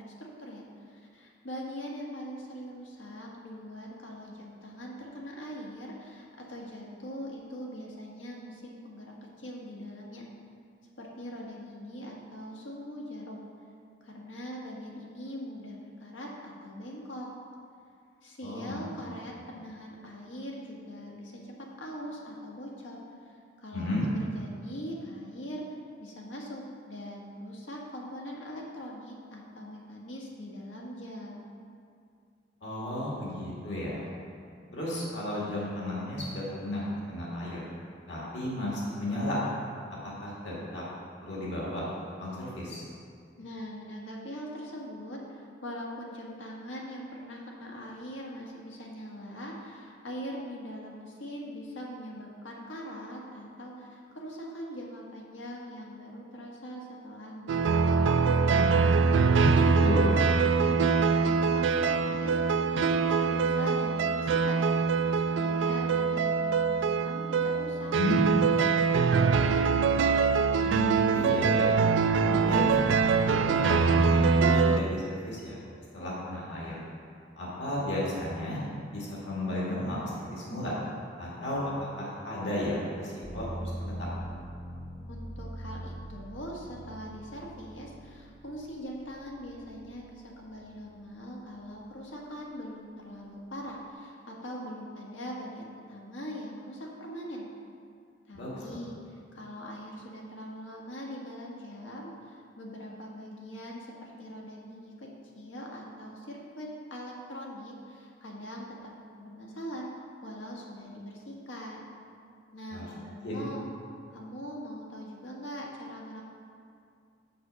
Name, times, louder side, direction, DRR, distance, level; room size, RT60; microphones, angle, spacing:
voice 1, 0.0-10.3 11.0-13.4 14.0-17.3 18.2-23.9 24.1-25.6 26.0-31.4 43.4-58.5 59.1-59.7 60.4-61.2 61.5-64.7 65.1-68.5 68.9-69.7 85.1-97.5 98.3-105.1 105.3-109.9 110.2-111.9 112.5-113.8 114.1-116.2, equal, 85° left, -2 dB, 1.5 m, -42 dB
voice 2, 18.4-18.8 23.7-24.1 32.6-34.0 34.7-37.6 38.1-39.4 40.2-40.8 41.2-41.9 42.2-42.8 59.3-60.1 67.9-68.2 70.6-71.7 72.2-72.9 73.2-75.6 75.9-76.7 77.4-78.6 78.9-80.7 81.2-84.1 98.3-98.8 112.7-112.8 113.2-113.4, left 1 dB, 70° left, -6 dB, 2.2 m, -33 dB
sound 1, 57.5-74.8, right 5 dB, 75° right, 0.4 m, -24 dB
sound 2, 83.2-91.0 91.5-92.3, equal, 20° left, 0.9 m, -43 dB
6.7 x 5.2 x 6.9 m, 2.4 s
head